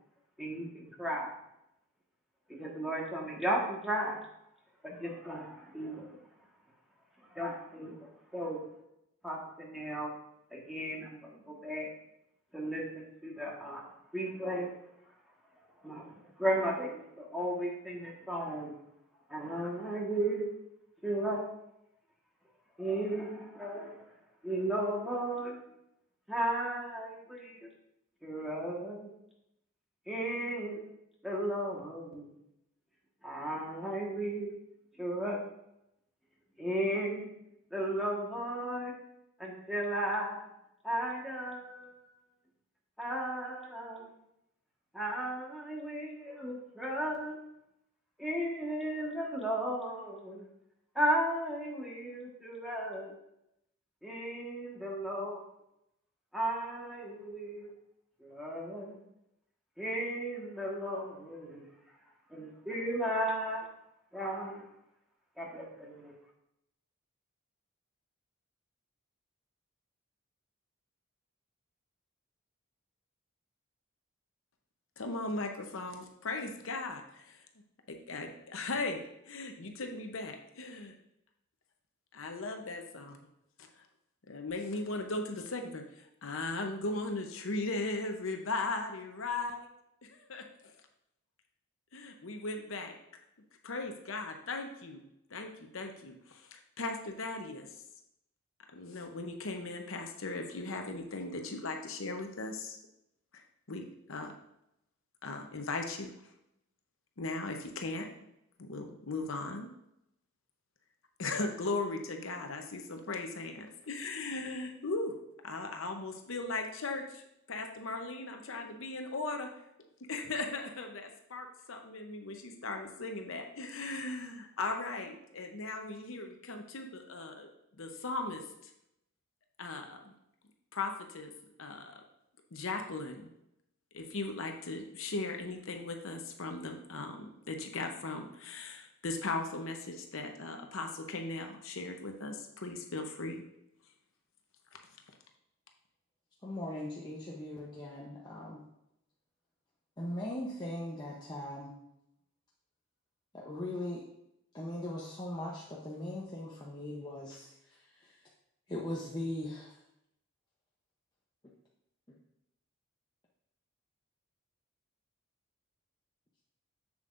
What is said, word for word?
and you can cry. Because the Lord told me, y'all can cry, but just don't feel it. Don't feel it. So, Pastor Chanel, again, I'm going to go back to listen to the uh, replay. My grandmother used to always sing this song, I will trust in the Lord, I will trust in the Lord, I will trust in the Lord until I, I die. I, I will trust in the Lord. I will trust in the Lord. I will trust in the Lord until I die. God bless everyone. Come on, microphone. Praise God. I, I, hey, you took me back. I love that song. It made me want to go to the second verse. I'm going to treat everybody right. We went back. Praise God. Thank you. Thank you. Thank you. Pastor Thaddeus, I don't know when you came in, Pastor, if you have anything that you'd like to share with us, we uh, uh, invite you. Now, if you can't, we'll move on. Glory to God. I see some praise hands. Ooh, I, I almost feel like church. Pastor Marlene, I'm trying to be in order. That sparked something in me when she started singing that. All right, and now we here we come to the uh, the psalmist, uh, prophetess uh, Jacqueline. If you would like to share anything with us from the um, that you got from this powerful message that uh, Apostle Kanell shared with us, please feel free. Good morning to each of you again. Um, the main thing that um, that really, I mean, there was so much, but the main thing for me was it was the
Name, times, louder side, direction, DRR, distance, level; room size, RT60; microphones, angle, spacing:
voice 1, 0.4-1.3 2.5-4.2 4.8-6.2 7.2-8.6 9.2-10.1 10.5-11.9 12.5-14.7 15.8-18.7 19.3-20.5 21.0-21.4 22.8-24.0 24.4-25.8 26.3-27.7 28.2-29.1 30.1-30.9 31.2-32.3 33.2-34.6 35.0-35.4 36.6-37.3 37.7-38.9 39.4-40.5 40.8-42.0 43.0-44.1 44.9-47.4 48.2-50.5 50.9-53.1 54.0-55.4 56.3-57.7 58.2-59.0 59.8-61.7 62.3-63.7 64.1-64.7 65.4-66.1, right 1 dB, ahead, -4 dB, 1.4 m, -35 dB
voice 2, 75.0-77.4 77.9-80.9 82.1-83.2 84.3-85.8 86.2-89.7 90.2-90.7 91.9-92.9 93.6-95.0 95.3-97.7 98.7-102.8 103.7-104.3 105.2-106.1 107.2-108.1 108.6-109.7 111.2-115.1 115.4-117.2 117.5-119.5 120.1-127.5 127.8-128.4 129.6-130.0 130.7-131.3 131.6-132.0 132.5-133.3 133.9-143.4, left 3 dB, 75° left, 4 dB, 0.8 m, -38 dB
voice 3, 146.4-148.6 150.0-151.7 153.3-154.0 154.5-158.3 158.7-159.8, left 1 dB, 20° left, -4 dB, 0.8 m, -40 dB
7.4 x 7.2 x 2.6 m, 0.81 s
head